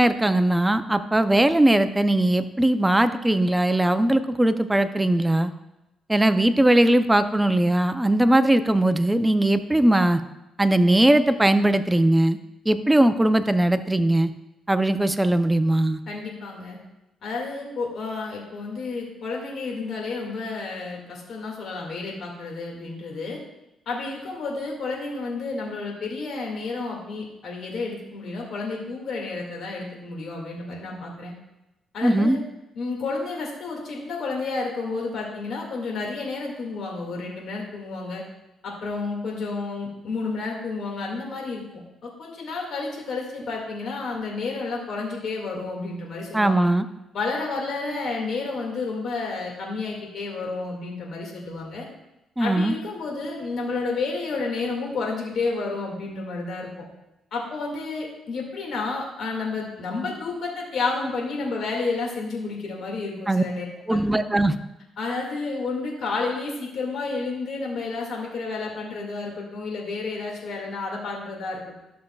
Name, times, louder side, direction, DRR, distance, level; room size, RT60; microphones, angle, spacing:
voice 1, 0.0-5.5 6.1-10.2 10.6-12.4 12.7-14.3 14.7-16.0 32.0-32.4 46.3-46.8 52.4-52.7 63.3-63.4 63.9-64.5, right 1 dB, 10° right, 10 dB, 0.5 m, -20 dB
voice 2, 16.1-16.8 17.2-23.4 23.9-31.3 31.9-32.4 32.8-38.2 38.6-46.7 47.1-51.9 52.4-56.7 57.3-64.0 65.0-71.8, left 3 dB, 60° left, -1 dB, 2.0 m, -31 dB
12.0 x 6.6 x 2.3 m, 0.94 s
cardioid pair, 90°, 0 cm